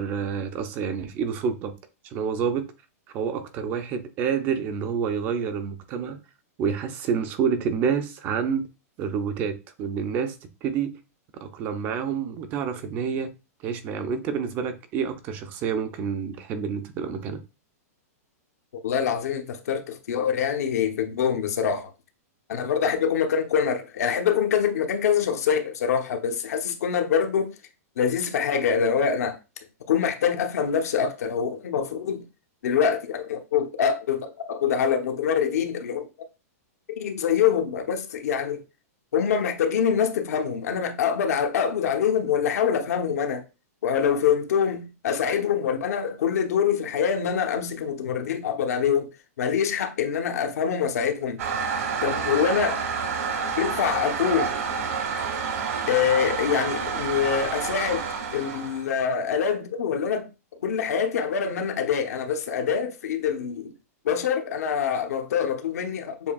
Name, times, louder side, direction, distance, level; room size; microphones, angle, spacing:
voice 1, 0.0-1.7 2.0-2.7 3.1-6.2 6.6-8.7 9.0-11.0 11.4-13.3 13.6-17.4, right 6 dB, 20° right, 0.4 m, -28 dB
voice 2, 18.8-21.9 22.5-27.5 28.0-29.4 29.9-32.2 32.6-36.1 37.0-38.6 39.1-43.4 43.8-49.1 49.4-51.4 52.0-52.8 53.6-54.5 55.9-58.1 58.3-60.3 60.6-63.7 64.0-66.3, left 7 dB, 70° left, 1.0 m, -25 dB
Toilet flush, 51.4-58.9, right 6 dB, 65° right, 1.1 m, -29 dB
7.0 x 2.7 x 2.4 m
supercardioid pair, 175°, 9 cm